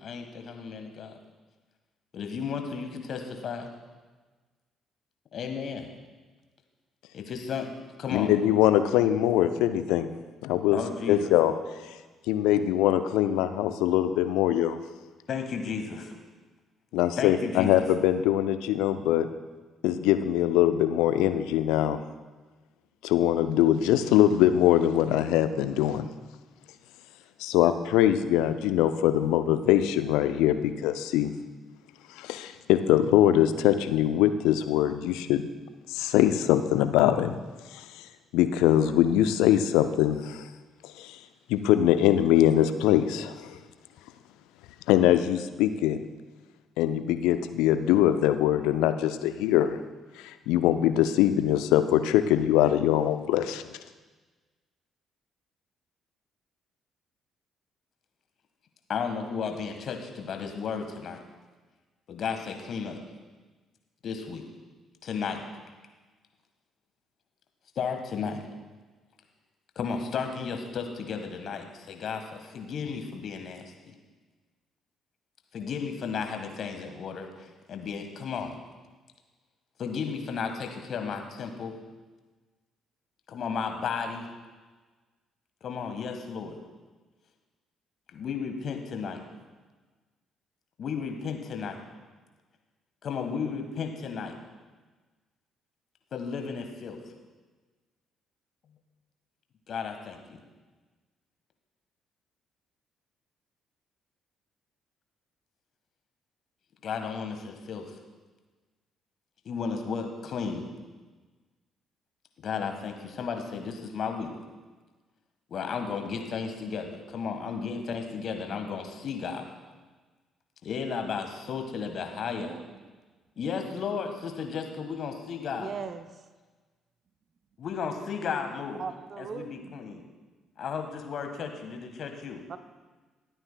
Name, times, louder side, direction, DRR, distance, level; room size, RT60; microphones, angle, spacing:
voice 1, 0.0-1.1 2.1-3.7 5.3-5.9 7.1-7.7 8.0-8.3 10.7-11.3 15.3-16.2 17.2-17.8 58.9-61.2 62.1-63.0 64.0-64.4 65.0-65.4 67.7-68.4 69.7-73.9 75.5-78.5 79.8-81.8 83.3-84.3 85.6-86.6 88.1-89.2 90.8-91.8 93.0-94.3 96.1-97.0 99.7-100.4 106.8-107.9 109.4-110.7 112.4-114.3 115.5-119.4 120.6-122.6 123.4-125.7 127.6-128.9 129.2-130.0 130.6-132.4, left 6 dB, 55° left, 5 dB, 1.5 m, -34 dB
voice 2, 8.1-10.1 10.4-10.8 11.1-11.9 12.3-14.8 16.9-19.3 19.8-22.0 23.0-26.1 27.4-31.3 32.1-35.5 35.9-37.3 37.7-38.0 38.3-40.5 40.8-41.2 41.5-43.6 44.9-46.0 46.8-49.8 50.2-53.6, left 12 dB, 70° left, 10 dB, 0.5 m, -23 dB
voice 3, 125.6-126.1 128.8-129.5 132.5-132.6, right 6 dB, 45° right, 11 dB, 0.5 m, -37 dB
20.0 x 8.9 x 2.3 m, 1.3 s
figure-of-eight pair, 45°, 0 cm